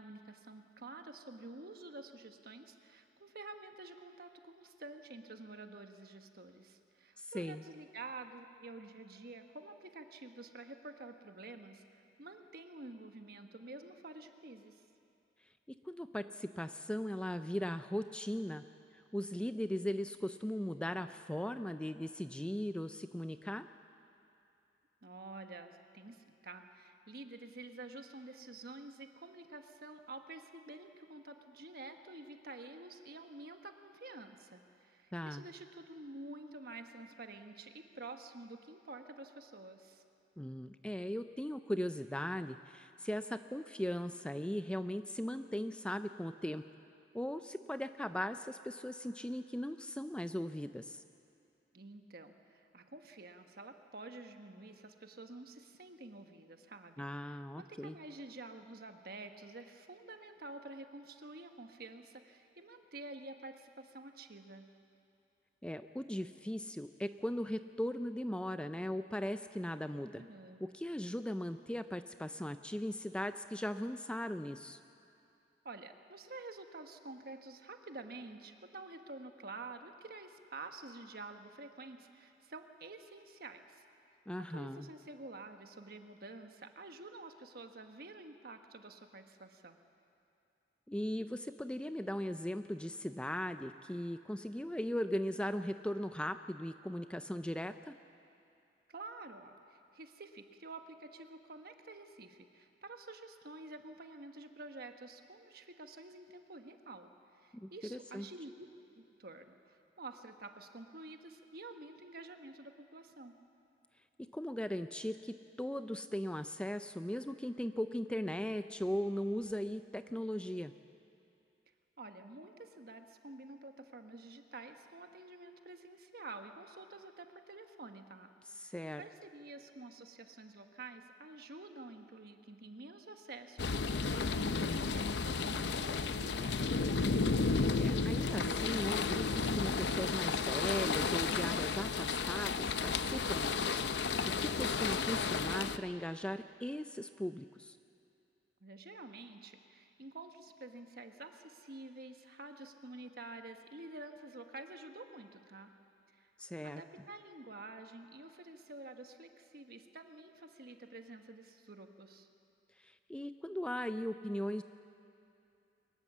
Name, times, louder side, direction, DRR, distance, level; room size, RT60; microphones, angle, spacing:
voice 1, 0.0-14.8 25.0-40.0 51.7-64.7 70.2-70.6 75.6-83.8 84.5-89.8 98.9-108.7 108.9-113.3 122.0-136.8 148.6-155.7 156.1-156.3 156.6-162.3, right 2 dB, 60° right, 6 dB, 1.3 m, -50 dB
voice 2, 7.2-7.6 15.7-18.6 19.1-23.7 35.1-35.4 40.4-46.6 47.1-51.0 57.0-57.9 65.6-70.2 70.6-74.8 84.3-84.9 90.9-97.9 107.5-108.3 114.2-120.7 128.6-129.0 137.7-143.8 144.3-147.8 156.4-156.8 162.8-164.6, equal, 5° left, 9 dB, 0.5 m, -38 dB
sound 1, 133.6-145.8, left 4 dB, 80° left, 0.7 m, -33 dB
23.5 x 19.0 x 7.4 m, 2.6 s
head